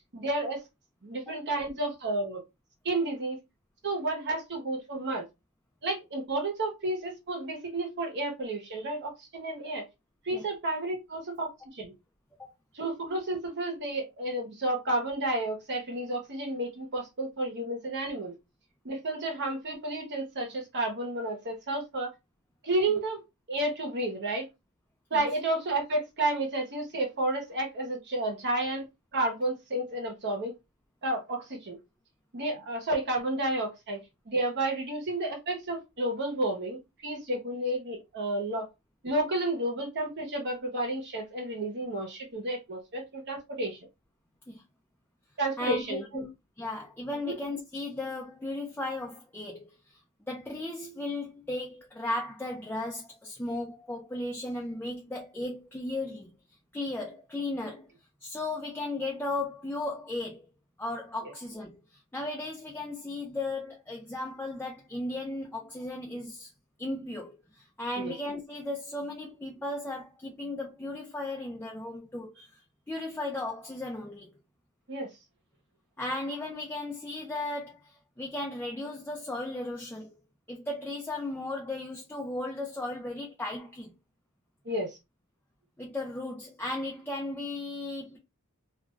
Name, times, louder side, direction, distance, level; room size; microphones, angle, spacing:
voice 1, 0.1-0.6 1.0-2.4 2.8-3.4 3.8-5.2 5.8-9.8 10.2-11.9 12.7-18.3 18.8-22.1 22.6-23.2 23.5-24.5 25.1-28.9 29.1-30.5 31.0-31.8 32.3-34.0 34.3-38.7 39.0-43.8 45.4-46.0 47.2-47.3 61.2-61.3 68.0-68.1 74.9-75.1 84.6-85.0, right 1 dB, 50° right, 0.9 m, -31 dB
voice 2, 45.6-46.3 46.6-49.7 50.3-56.3 56.7-57.9 58.2-60.4 60.8-66.5 66.8-72.3 72.9-74.3 76.0-80.2 80.5-83.9 85.8-88.2, left 2 dB, 10° left, 0.5 m, -36 dB
2.5 x 2.3 x 3.1 m
head